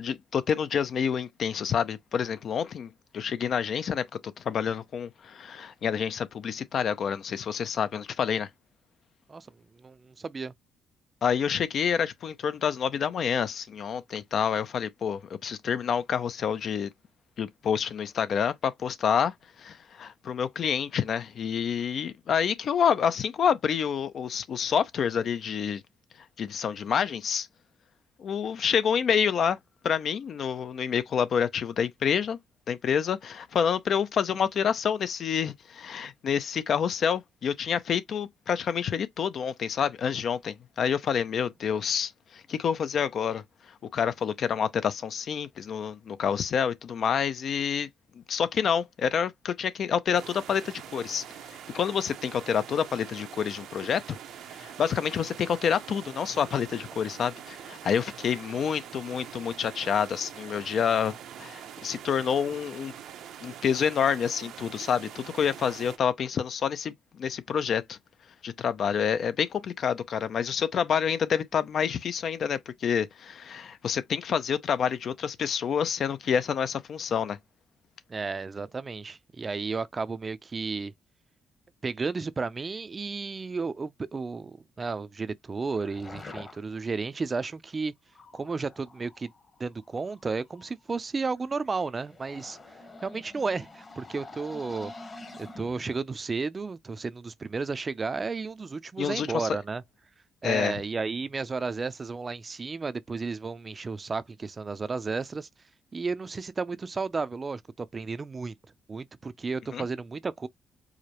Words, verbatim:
tô tendo dias meio intensos, sabe? Por exemplo, ontem eu cheguei na agência, né? Porque eu tô trabalhando com em agência publicitária agora. Não sei se você sabe, eu não te falei, né? Nossa, não, não sabia. Aí eu cheguei, era tipo em torno das nove da manhã, assim, ontem e tal. Aí eu falei, pô, eu preciso terminar um carrossel de, de post no Instagram pra postar pro meu cliente, né? E aí que eu, assim que eu abri o- os, os softwares ali de, de edição de imagens, o, chegou um e-mail lá pra mim, no, no e-mail colaborativo da empresa, da empresa, falando pra eu fazer uma alteração nesse, nesse carrossel. E eu tinha feito praticamente ele todo ontem, sabe? Antes de ontem. Aí eu falei, meu Deus, o que que eu vou fazer agora? O cara falou que era uma alteração simples no, no carrossel e tudo mais, e só que não, era que eu tinha que alterar toda a paleta de cores. E quando você tem que alterar toda a paleta de cores de um projeto, basicamente você tem que alterar tudo, não só a paleta de cores, sabe? Aí eu fiquei muito, muito, muito chateado, assim, meu dia se tornou um, um- um peso enorme, assim, tudo, sabe? Tudo que eu ia fazer, eu tava pensando só nesse, nesse projeto de trabalho. É, é bem complicado, cara, mas o seu trabalho ainda deve estar mais difícil ainda, né? Porque você tem que fazer o trabalho de outras pessoas, sendo que essa não é essa função, né? É, exatamente. E aí eu acabo meio que pegando isso pra mim e o, o- o- né, os diretores, enfim, todos os gerentes acham que, como eu já tô meio que dando conta, é como se fosse algo normal, né? Mas realmente não é, porque eu tô, eu tô chegando cedo, tô sendo um dos primeiros a chegar e um dos E últimos a uns ir últimos. embora, né? É, É, e aí minhas horas extras vão lá em cima, depois eles vão me encher o saco em questão das horas extras, e eu não sei se tá muito saudável, lógico, eu tô aprendendo muito, muito, porque eu tô uhum. fazendo muita coisa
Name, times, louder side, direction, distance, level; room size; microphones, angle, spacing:
voice 1, 0.0-8.5 11.2-16.9 17.4-25.8 26.4-27.5 28.2-29.6 29.8-32.4 32.7-47.9 48.2-54.2 54.5-62.9 63.4-68.0 68.4-77.4 99.0-99.6 100.4-100.8 109.7-109.8, left 7 dB, 60° left, 0.5 m, -28 dB
voice 2, 9.8-10.5 78.1-80.9 81.8-87.9 88.3-89.3 89.6-92.6 93.0-94.9 95.4-99.8 100.4-105.5 105.9-108.6 108.9-110.5, right 4 dB, 30° right, 0.4 m, -33 dB
sound 1, 50.1-66.0, right 9 dB, 80° right, 0.7 m, -44 dB
sound 2, 85.7-86.9 88.1-90.9 91.5-96.0, left 2 dB, 30° left, 1.1 m, -47 dB
4.8 x 2.1 x 2.9 m
cardioid pair, 90°, 0 cm